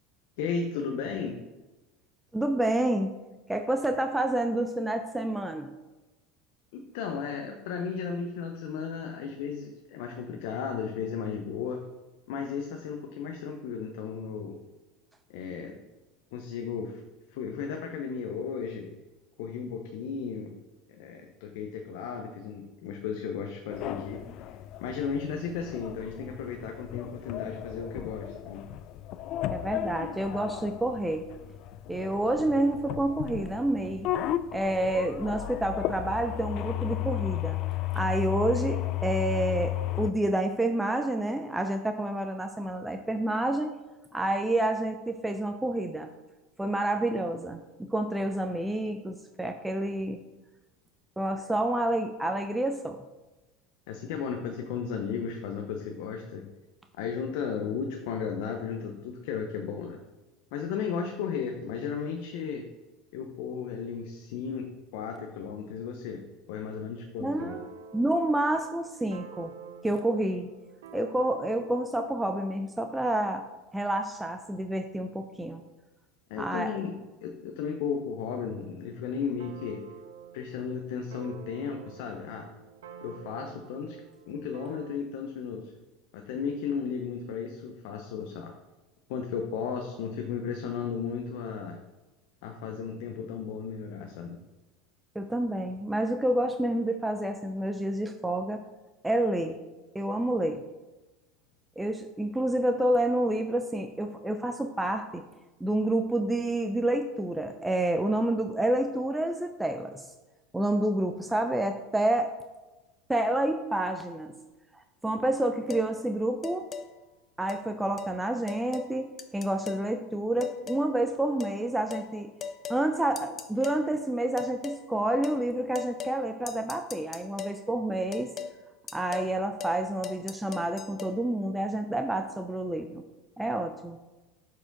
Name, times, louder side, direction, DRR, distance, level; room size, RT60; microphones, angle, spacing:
voice 1, 0.4-1.4 6.7-11.8 12.3-14.6 15.3-15.8 16.3-17.0 17.3-18.9 19.4-20.6 20.9-24.2 24.8-28.7 53.9-56.5 57.0-60.0 60.5-62.7 63.1-66.2 66.5-67.6 76.3-76.9 77.2-79.8 80.3-82.5 83.0-84.0 84.3-85.7 86.1-88.5 89.1-91.8 92.4-94.4, left 6 dB, 70° left, 3 dB, 0.7 m, -34 dB
voice 2, 2.3-3.1 3.5-5.7 29.5-31.3 31.9-34.1 34.5-37.6 37.9-43.8 44.1-46.1 46.6-50.2 51.2-53.0 67.2-67.7 67.9-69.5 69.8-70.5 70.9-73.4 73.7-75.6 76.4-76.7 95.2-98.6 99.0-99.6 99.9-100.6 101.8-105.2 105.6-110.1 110.5-112.3 113.1-114.4 114.7-116.7 117.4-122.3 122.7-128.3 128.9-133.0 133.4-134.0, right 1 dB, 5° right, 5 dB, 0.5 m, -29 dB
sound 1, 23.7-40.1, left 14 dB, 55° left, 0.3 m, -34 dB
sound 2, 67.2-71.9 79.4-85.0, right 7 dB, 90° right, 0.6 m, -48 dB
sound 3, 115.7-115.9 116.4-116.9 117.5-117.6 118.0-118.1 118.5-118.9 119.2-119.9 120.4-120.9 121.4-121.6 121.9-122.1 122.4-122.8 123.2-123.8 124.4-124.8 125.2-125.4 125.7-126.2 126.5-127.6 128.1-128.5 128.9-129.3 129.6-129.8 130.0-131.1, left 6 dB, 35° left, 0.7 m, -38 dB
7.1 x 4.7 x 3.9 m, 1.1 s
supercardioid pair, 110°, 0 cm